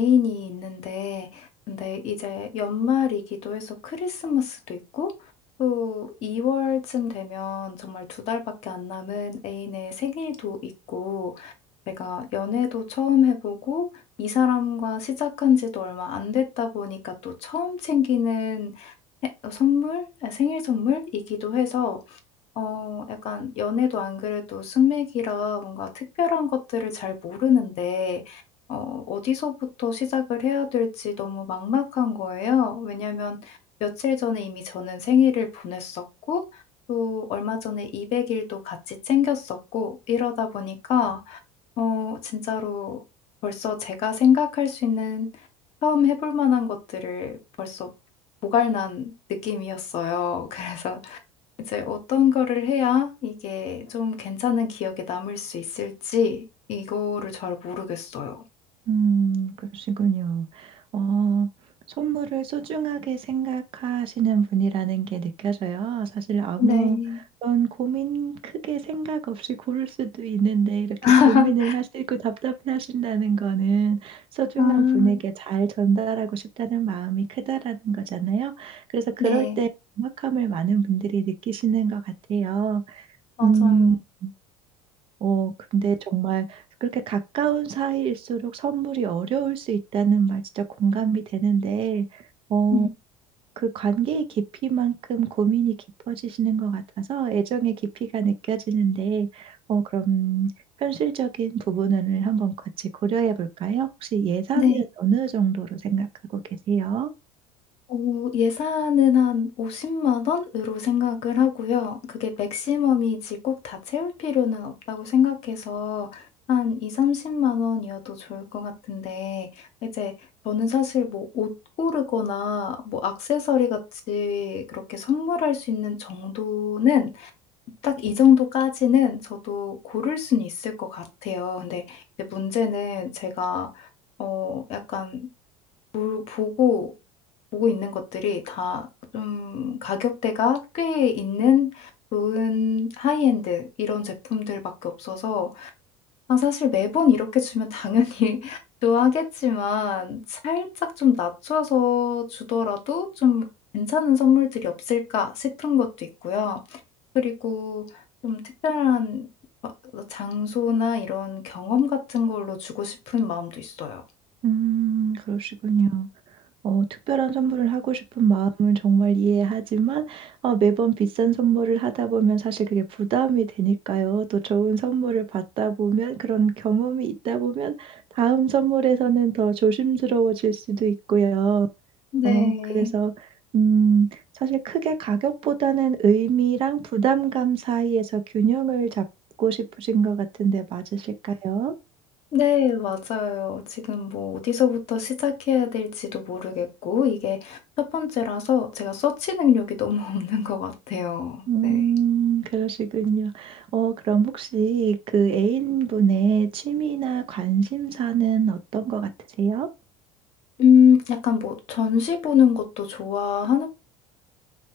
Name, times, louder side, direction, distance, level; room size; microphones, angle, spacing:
voice 1, 0.0-5.1 5.6-11.5 11.9-13.9 14.2-18.9 19.4-22.0 22.6-28.4 28.7-36.4 36.9-41.4 41.8-43.0 43.4-45.3 45.8-47.9 48.4-49.1 49.4-51.2 51.7-58.4 66.6-67.2 71.0-71.7 74.6-75.2 79.2-79.6 83.4-84.0 92.7-92.9 104.5-104.8 107.9-116.2 116.5-119.5 119.8-120.1 120.4-121.5 121.8-123.8 124.1-127.3 127.8-133.9 134.2-135.2 135.9-136.9 137.5-138.9 139.1-145.7 146.3-150.7 151.0-153.5 153.7-156.8 157.1-157.8 158.2-159.3 159.9-164.0 182.1-182.9 192.3-197.6 197.9-201.8 210.6-213.7, left 8 dB, 55° left, 0.8 m, -24 dB
voice 2, 58.9-61.5 62.0-67.0 67.4-79.7 80.0-83.0 83.4-84.0 84.2-84.3 85.2-92.1 92.5-92.9 93.6-94.2 94.6-95.8 96.1-96.8 97.1-97.7 98.0-100.5 100.8-102.5 103.0-106.1 106.3-106.4 106.7-107.1 164.4-166.1 166.6-181.7 182.2-183.1 183.5-184.1 184.4-189.1 189.4-191.7 201.5-209.1 209.4-209.7, right 7 dB, 45° right, 0.4 m, -24 dB
3.0 x 2.1 x 2.8 m
hypercardioid pair, 80°, 13 cm